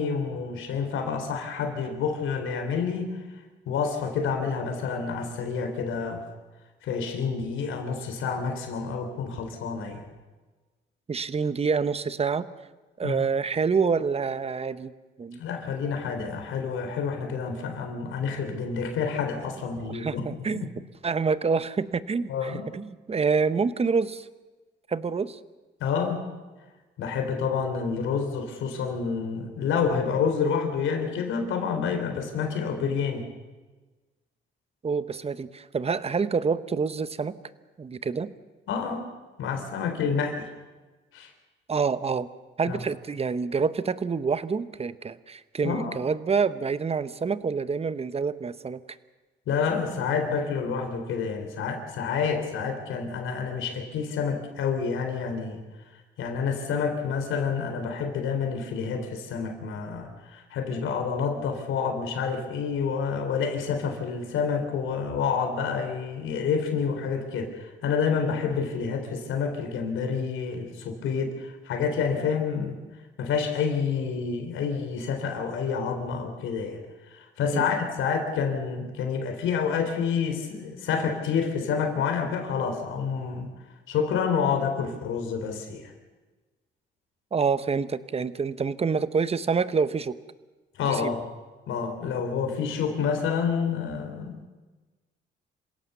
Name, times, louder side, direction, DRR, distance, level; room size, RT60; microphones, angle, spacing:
voice 1, 0.0-3.2 3.7-6.2 6.8-10.1 13.0-13.2 15.4-20.3 20.5-20.7 22.3-22.7 25.8-26.2 27.0-33.3 38.7-39.1 39.4-40.5 41.1-41.3 42.7-42.8 45.6-46.0 49.5-55.6 56.2-72.8 73.2-76.8 77.1-83.5 83.9-85.9 90.8-91.3 91.7-94.5, left 6 dB, 80° left, 5 dB, 3.8 m, -28 dB
voice 2, 11.1-12.5 13.0-14.9 15.2-15.4 19.8-24.3 24.9-25.4 34.8-37.4 37.8-38.3 41.7-42.3 42.6-48.8 77.5-77.7 87.3-90.2 90.9-91.1, right 5 dB, 30° right, 14 dB, 1.0 m, -27 dB
27.0 x 17.0 x 6.8 m, 1.2 s
cardioid pair, 90°, 20 cm